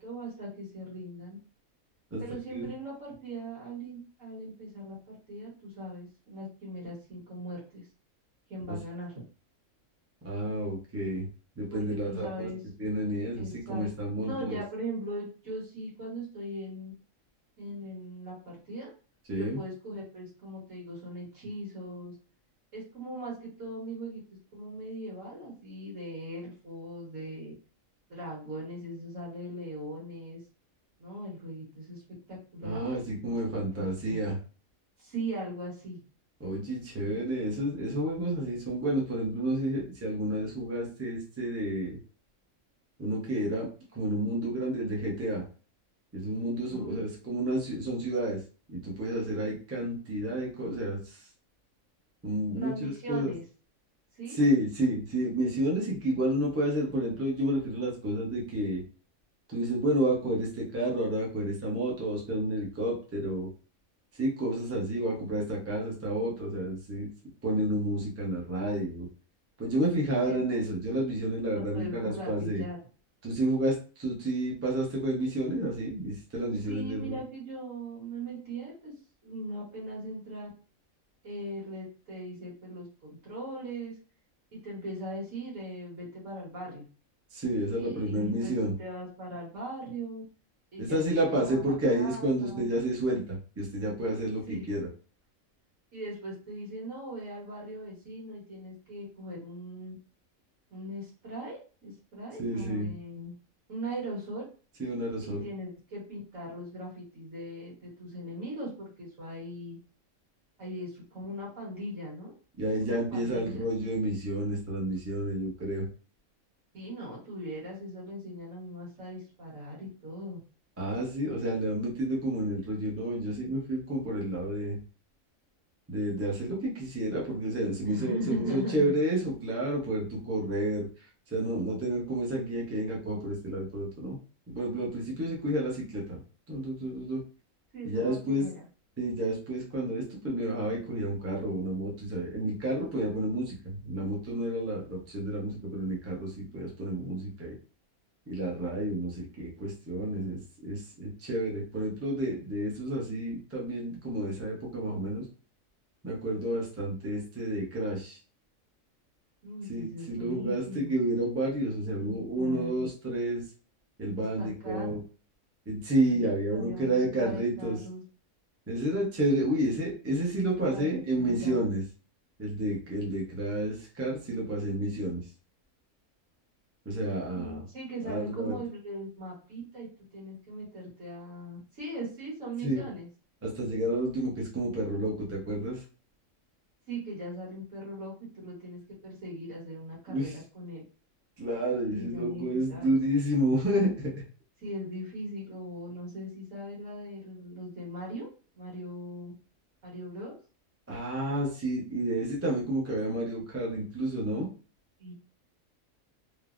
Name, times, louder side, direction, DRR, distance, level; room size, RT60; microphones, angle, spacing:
voice 1, 0.0-1.4 2.2-7.9 8.5-9.2 11.7-12.6 13.4-13.9 14.2-16.9 17.6-18.9 19.4-22.1 22.7-24.2 24.5-27.5 28.1-30.4 31.0-32.0 32.3-32.8 33.3-33.4 34.0-34.2 35.0-36.0 37.1-37.2 46.7-47.0 52.5-53.4 54.1-54.4 70.3-70.4 71.5-72.8 76.7-78.9 79.2-80.5 81.2-83.9 84.6-86.8 87.8-88.5 88.8-90.2 90.7-92.7 94.5-94.6 95.9-99.9 100.7-103.3 103.7-104.4 105.2-109.8 110.6-112.3 112.6-113.5 116.7-120.4 127.8-128.9 137.7-138.6 159.4-160.9 162.0-162.9 164.4-164.9 166.1-168.0 170.5-171.6 177.3-179.9 180.1-183.1 186.9-190.8 191.9-192.9 194.6-198.3 198.5-199.3 199.8-200.3 205.0-205.1, right 1 dB, 65° right, -5 dB, 1.7 m, -39 dB
voice 2, 10.2-11.3 11.6-12.5 12.8-14.6 19.3-19.6 32.6-34.4 36.4-42.0 43.0-43.7 43.9-45.4 46.1-48.4 48.7-51.2 52.2-53.3 54.3-58.8 59.5-63.5 64.1-67.1 67.4-69.1 69.6-72.6 73.2-77.2 87.3-88.7 90.8-94.9 102.4-102.9 104.8-105.4 112.6-115.9 120.8-124.8 125.9-130.9 131.3-134.2 134.5-136.2 136.5-137.2 137.8-138.5 139.0-147.5 148.3-155.3 156.0-158.2 159.7-163.4 164.0-165.0 165.7-167.8 168.7-171.8 172.4-175.2 176.9-177.6 178.0-178.6 182.6-182.9 183.4-185.8 190.1-190.3 191.4-194.1 200.9-204.5, right 1 dB, 20° right, -3 dB, 0.4 m, -30 dB
3.3 x 2.1 x 2.4 m, 0.38 s
omnidirectional pair, 1.5 m